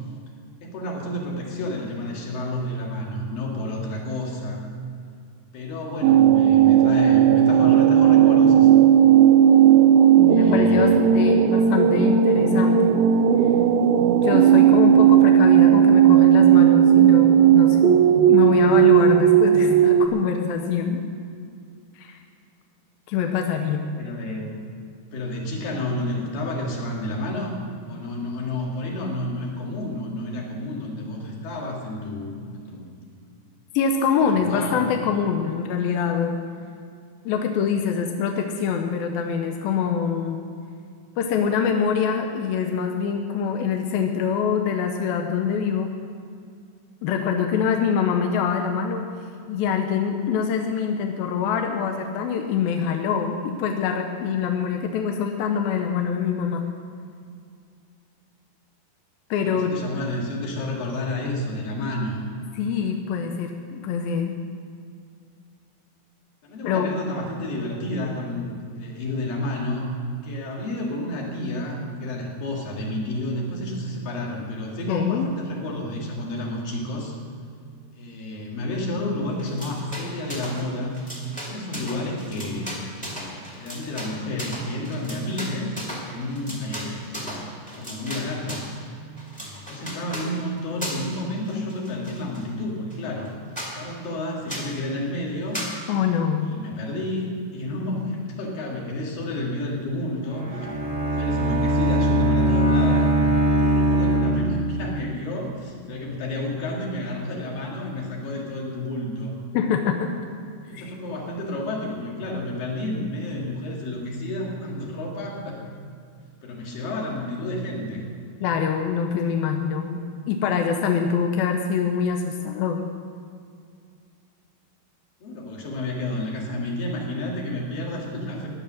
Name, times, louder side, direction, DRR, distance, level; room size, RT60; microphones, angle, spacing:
voice 1, 0.6-4.6 5.5-8.9 10.3-11.2 23.9-24.5 25.1-27.6 27.9-33.0 34.3-34.9 59.4-62.2 66.4-70.0 70.2-77.1 78.0-81.0 81.3-82.8 83.6-88.7 89.4-93.3 93.6-95.8 96.4-100.7 101.0-103.1 103.6-109.3 110.6-115.7 116.4-118.0 125.2-128.5, left 1 dB, 60° left, -1 dB, 3.7 m, -30 dB
sound 1, 6.0-20.1, right 9 dB, 80° right, 2.1 m, -15 dB
voice 2, 10.2-13.0 14.2-18.0 18.3-21.1 22.0-22.2 23.1-23.8 33.7-36.4 37.3-40.4 41.2-46.0 47.0-49.1 49.5-56.7 59.3-59.8 62.5-64.4 66.6-66.9 74.9-75.3 95.9-96.5 109.5-110.1 110.7-110.8 118.4-122.9, left 7 dB, 75° left, 4 dB, 2.2 m, -24 dB
sound 2, 79.4-80.6 80.9-88.8 89.2-90.3 90.8-91.2 91.5-92.4 92.9-93.0 93.2-93.3 93.5-93.8 94.5-94.7 95.5-95.8, equal, 5° left, 0.9 m, -36 dB
Bowed string instrument, 100.3-105.0, right 1 dB, 35° right, 0.5 m, -21 dB
15.5 x 10.5 x 6.4 m, 2.3 s
omnidirectional pair, 5.0 m